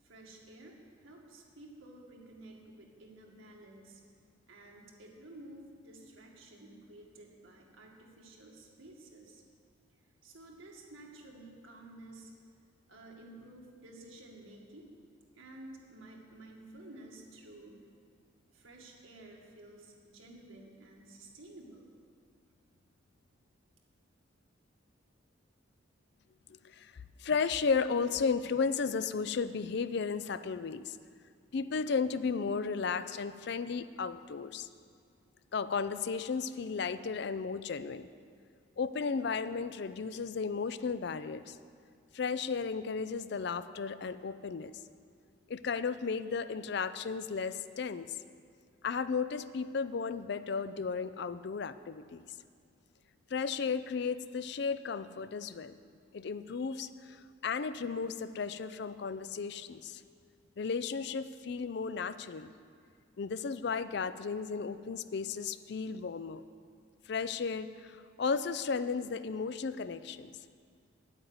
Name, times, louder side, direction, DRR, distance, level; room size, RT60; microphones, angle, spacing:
voice 1, 0.0-4.0 4.5-9.4 9.9-12.3 12.9-14.9 15.3-17.9 18.5-21.9, right 2 dB, 85° right, -1 dB, 1.9 m, -52 dB
voice 2, 27.2-31.0 31.5-34.7 35.5-38.0 38.8-41.6 42.1-44.7 45.5-48.1 48.8-52.2 53.3-55.8 56.1-56.9 57.4-60.0 60.6-62.5 63.2-66.4 67.1-70.3, left 5 dB, 55° left, 13 dB, 0.4 m, -34 dB
9.5 x 8.9 x 7.9 m, 2.2 s
head